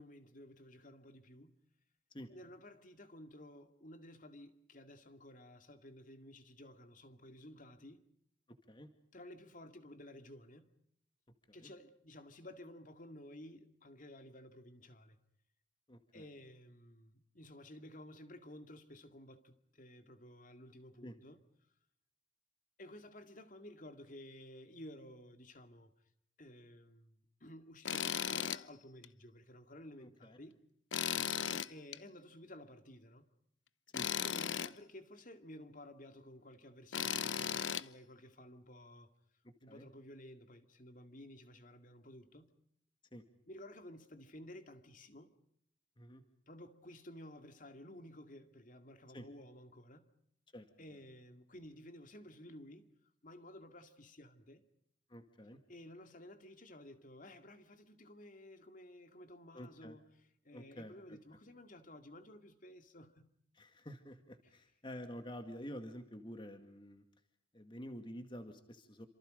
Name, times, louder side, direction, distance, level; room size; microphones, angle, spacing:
voice 1, 0.0-1.6 2.3-8.0 9.1-10.7 11.5-15.2 16.1-21.4 22.8-25.9 26.4-30.6 31.7-33.3 34.2-39.1 39.6-42.5 43.5-45.3 46.5-50.1 50.8-52.9 53.2-54.6 55.7-63.3, left 1 dB, 45° left, 2.3 m, -54 dB
voice 2, 8.5-8.9 11.5-11.7 15.9-16.2 21.0-21.2 30.0-30.4 31.1-31.6 33.9-34.1 39.4-39.9 43.1-43.2 46.0-46.2 49.1-49.3 50.5-50.7 55.1-55.6 59.5-60.0 60.5-61.2 63.5-67.0 67.5-69.1, equal, 25° left, 2.1 m, -49 dB
Tools, 27.9-28.6 29.0-29.1 30.9-32.0 33.9-34.7 36.9-37.8, left 8 dB, 75° left, 0.9 m, -36 dB
28.5 x 27.0 x 5.2 m
head